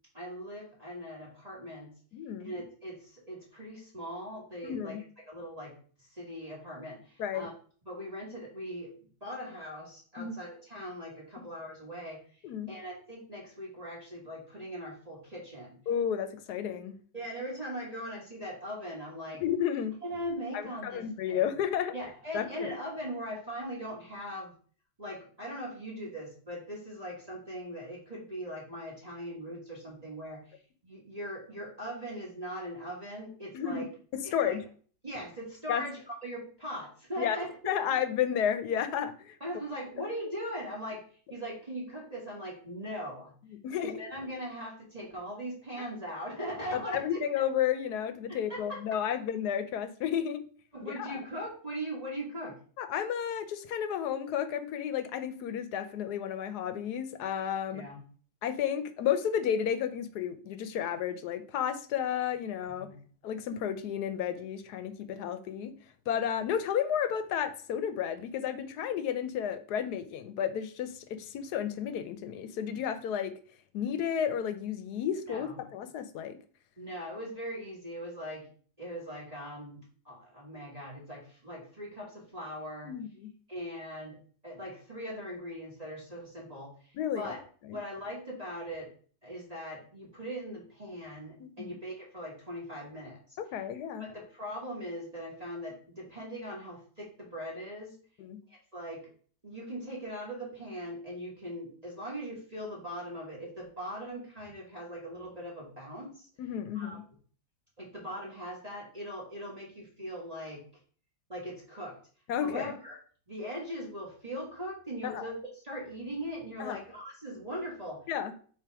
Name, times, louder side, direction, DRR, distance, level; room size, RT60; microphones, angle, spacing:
voice 1, 0.1-1.9 2.4-4.9 5.3-5.8 6.1-7.5 7.8-8.9 9.2-12.2 12.7-15.8 17.1-19.4 20.0-21.4 21.9-24.5 25.0-30.5 30.8-33.9 34.4-34.6 35.0-37.5 39.4-41.0 41.3-43.3 43.8-47.2 48.3-48.8 50.7-52.6 57.7-58.0 62.7-63.0 75.3-75.6 76.8-78.5 78.8-82.9 83.5-84.2 84.4-87.4 87.7-88.9 89.2-93.4 94.0-97.9 98.5-99.1 99.4-106.3 106.7-107.0 107.8-110.6 111.3-112.0 112.4-113.0 113.3-115.4 115.6-118.0, equal, 25° right, -4 dB, 1.7 m, -40 dB
voice 2, 2.1-2.5 4.6-5.0 7.2-7.5 10.2-10.3 11.4-11.5 12.4-12.7 15.9-16.9 19.4-19.9 20.5-21.9 22.3-22.7 33.5-33.8 34.1-34.6 35.7-35.8 37.2-37.4 37.7-39.4 40.0-40.1 43.6-44.0 45.8-45.9 46.7-50.4 50.8-51.2 52.8-57.8 58.4-62.9 63.2-65.7 66.1-73.3 73.7-76.4 82.9-83.3 86.9-87.4 87.7-87.8 91.4-91.8 93.4-94.1 98.2-98.4 106.4-107.0 112.3-112.7 115.0-115.3 116.6-116.8 118.1-118.3, left 9 dB, 80° left, 10 dB, 1.2 m, -32 dB
6.9 x 3.1 x 4.7 m, 0.44 s
omnidirectional pair, 1.7 m